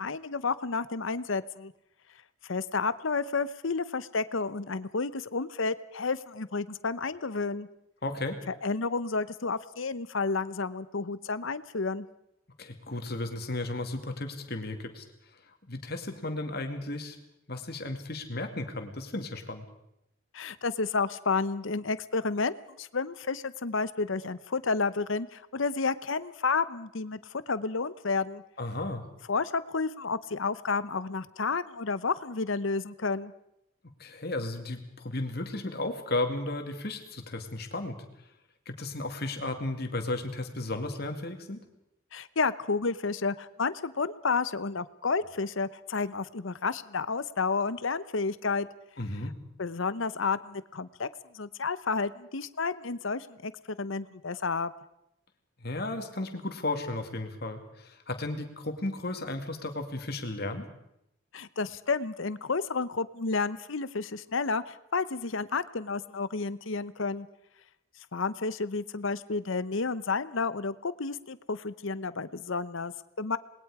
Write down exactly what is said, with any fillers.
Einige Wochen nach dem Einsetzen. Feste Abläufe, viele Verstecke und ein ruhiges Umfeld helfen übrigens beim Eingewöhnen. Okay. Veränderungen solltest du auf jeden Fall langsam und behutsam einführen. Okay, gut zu wissen. Das sind ja schon mal super Tipps, die du mir gibst. Wie testet man denn eigentlich, was sich ein Fisch merken kann? Das finde ich ja spannend. Das ist auch spannend. In Experimenten schwimmen Fische zum Beispiel durch ein Futterlabyrinth oder sie erkennen Farben, die mit Futter belohnt werden. Aha, Forscher prüfen, ob sie Aufgaben auch nach Tagen oder Wochen wieder lösen können. okay, also die probieren wirklich mit Aufgaben da die Fische zu testen. Spannend. Gibt es denn auch Fischarten, die bei solchen Tests besonders lernfähig sind? Ja, Kugelfische, manche Buntbarsche und auch Goldfische zeigen oft überraschende Ausdauer und Lernfähigkeit. Mhm. Besonders Arten mit komplexem Sozialverhalten, die schneiden in solchen Experimenten besser ab. Ja, das kann ich mir gut vorstellen, auf jeden Fall. Hat denn die Gruppengröße Einfluss darauf, wie Fische lernen? Das stimmt, in größeren Gruppen lernen viele Fische schneller, weil sie sich an Artgenossen orientieren können. Schwarmfische wie zum Beispiel der Neonsalmler oder Guppies, die profitieren dabei besonders. Gemeinsame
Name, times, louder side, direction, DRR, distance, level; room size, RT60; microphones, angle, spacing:
voice 1, 0.0-1.7 2.4-7.7 8.5-12.1 20.3-28.4 29.3-33.3 42.1-48.7 49.6-51.1 51.3-53.5 53.8-54.7 61.3-67.3 68.1-73.4, left 4 dB, 70° left, 15 dB, 0.9 m, -31 dB
voice 2, 8.0-8.4 12.6-15.0 15.7-17.2 17.5-19.6 28.6-29.0 34.0-38.0 38.7-41.6 49.0-49.3 55.6-60.7, left 2 dB, 50° left, 6 dB, 2.3 m, -34 dB
27.5 x 20.5 x 4.9 m, 0.81 s
head